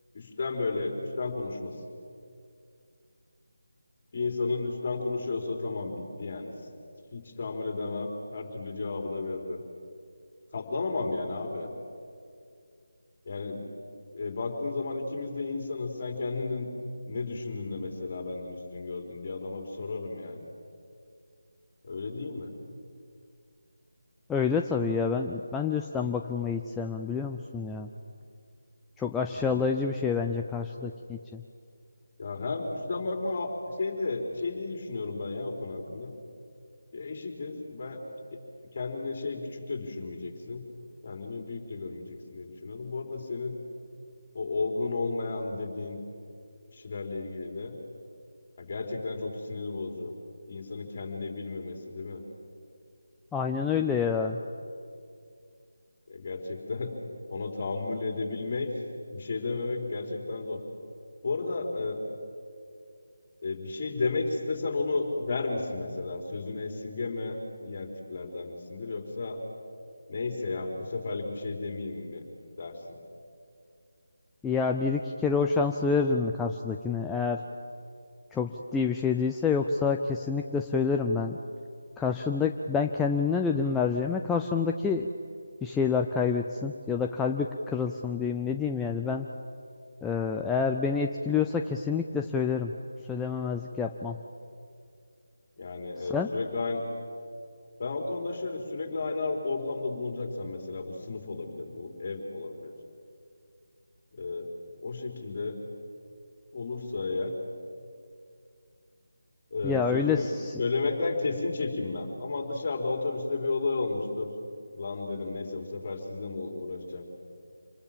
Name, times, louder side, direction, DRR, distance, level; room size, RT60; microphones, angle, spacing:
voice 1, 0.1-1.7 4.1-6.5 7.1-9.6 10.5-11.7 13.3-13.6 14.1-16.7 17.1-20.5 21.8-22.5 29.3-29.6 32.2-36.1 36.9-38.0 38.7-40.7 41.0-43.6 44.3-46.0 46.7-47.8 48.6-50.1 50.5-52.2 56.1-56.9 57.3-58.7 59.1-60.6 61.2-62.0 63.4-69.4 70.1-72.3 72.6-73.0 95.6-96.8 97.8-102.7 104.1-104.5 104.8-105.5 106.5-107.3 109.5-110.3 110.6-114.3 114.7-117.0, left 3 dB, 40° left, 3 dB, 4.1 m, -33 dB
voice 2, 24.3-27.9 29.0-31.4 53.3-54.4 74.4-77.4 78.3-81.4 82.0-85.1 85.6-89.3 90.0-92.7 93.1-94.2 96.1-96.3 109.6-110.5, left 5 dB, 5° left, 2 dB, 0.5 m, -28 dB
26.5 x 20.0 x 7.5 m, 2.4 s
figure-of-eight pair, 160°, 0 cm